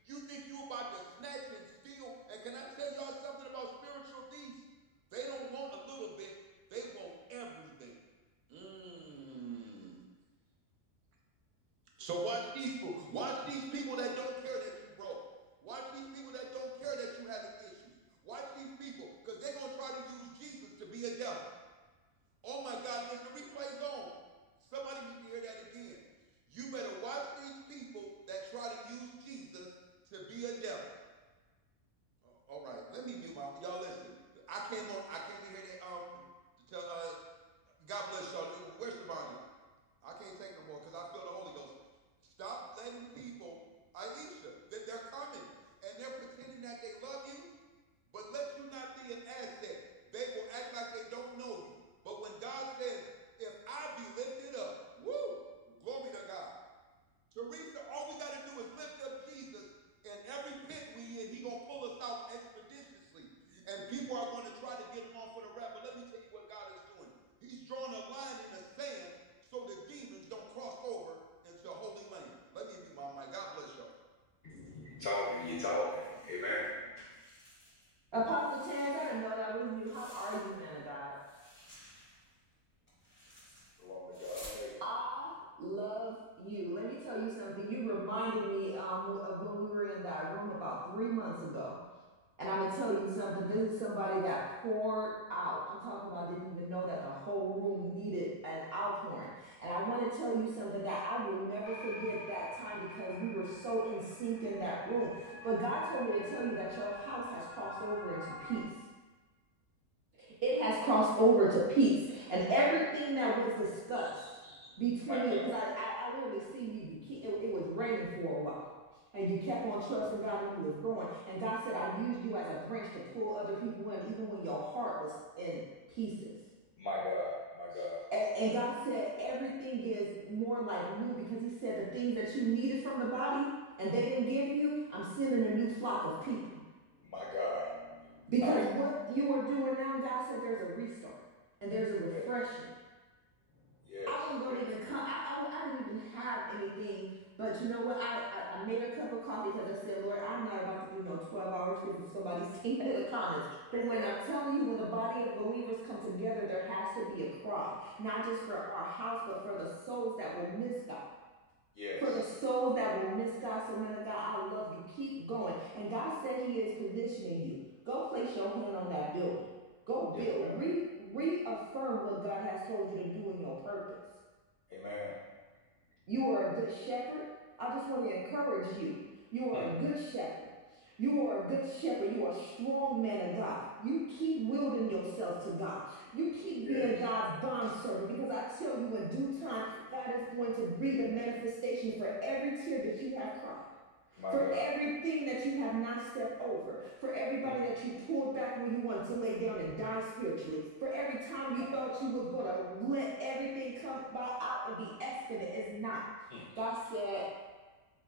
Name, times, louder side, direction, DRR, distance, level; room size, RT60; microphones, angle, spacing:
voice 1, 0.0-4.5 5.1-6.3 6.7-7.9 8.5-10.0 12.0-15.2 15.6-17.9 18.2-21.4 22.4-24.1 24.7-26.0 26.5-29.8 30.1-30.8 32.2-36.2 36.7-37.2 37.8-39.4 40.0-41.7 42.4-43.6 43.9-45.5 45.8-47.5 48.1-49.8 50.1-51.7 52.0-53.0 53.4-55.4 55.8-56.5 57.4-59.7 60.0-67.1 67.4-69.1 69.5-71.2 71.4-73.9, right 4 dB, 90° right, 0 dB, 1.1 m, -43 dB
voice 2, 74.4-77.1 83.8-84.8 114.4-114.7 115.1-115.4 117.0-117.3 126.8-128.0 135.3-135.5 137.0-138.6 142.1-142.2 143.9-144.1 144.5-144.6 153.7-154.0 161.8-162.2 170.1-170.5 174.7-175.1 179.5-179.7 186.6-186.9 194.2-194.6 201.6-201.7 206.3-206.4, left 2 dB, 70° left, -6 dB, 0.5 m, -38 dB
sound 1, 75.0-76.7 77.0-78.0 78.3-80.8 81.1-84.6, equal, 20° left, 0.3 m, -56 dB
voice 3, 78.1-81.2 84.8-85.3 85.6-91.8 92.4-108.7 110.2-114.2 114.8-118.7 119.1-125.6 125.9-126.3 128.1-133.5 133.8-136.4 138.3-141.1 141.6-142.6 144.1-147.1 147.4-153.4 153.7-161.1 162.0-167.6 167.9-169.5 169.9-174.0 176.1-177.2 177.6-178.9 179.3-180.5 180.8-193.6 194.1-206.0 206.3-207.3, right 2 dB, 70° right, -6 dB, 0.5 m, -35 dB
sound 2, 101.6-108.6, left 2 dB, 90° left, 1.1 m, -48 dB
3.7 x 3.1 x 2.2 m, 1.3 s
omnidirectional pair, 1.6 m